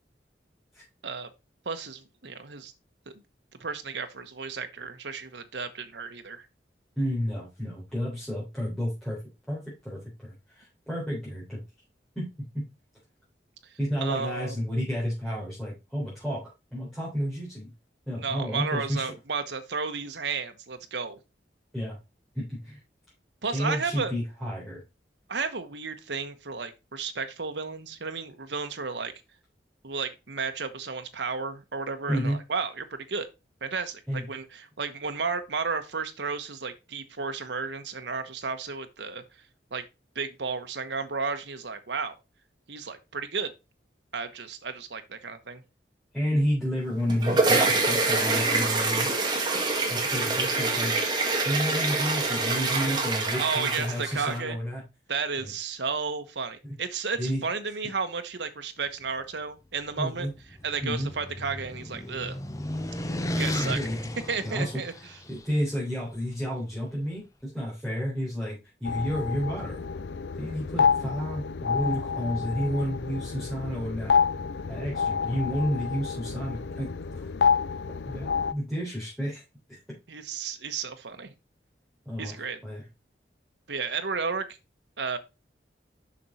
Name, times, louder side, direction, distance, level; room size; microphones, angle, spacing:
voice 1, 1.6-2.7 3.6-6.4 14.0-14.6 18.2-21.2 23.4-24.1 25.3-29.1 29.8-33.3 33.6-39.2 39.7-39.8 40.1-42.1 42.7-43.5 44.1-45.6 53.4-54.6 55.1-60.3 60.6-62.4 63.3-63.8 64.3-64.9 80.1-81.3 82.2-82.6 83.7-84.5 85.0-85.2, right 5 dB, 80° right, 1.1 m, -33 dB
voice 2, 7.0-9.2 9.5-11.6 12.2-12.3 12.5-12.6 13.8-16.4 16.7-17.7 18.1-19.1 21.7-22.0 22.3-22.8 23.5-24.8 32.1-32.4 34.1-34.2 46.1-49.1 49.9-51.0 51.4-54.8 55.4-55.5 56.6-56.8 57.2-57.4 60.0-60.3 60.8-61.1 63.7-64.0 64.4-64.8 65.3-69.8 70.4-74.2 74.7-77.3 78.1-79.4 79.7-79.8 82.1-82.3 82.6-82.8, equal, 5° left, 3.7 m, -31 dB
sound 1, 46.9-54.4, right 3 dB, 25° right, 1.9 m, -26 dB
sound 2, 60.2-65.4, left 1 dB, 20° left, 0.7 m, -34 dB
sound 3, 68.8-78.5, left 6 dB, 70° left, 0.5 m, -28 dB
7.1 x 6.0 x 4.3 m
head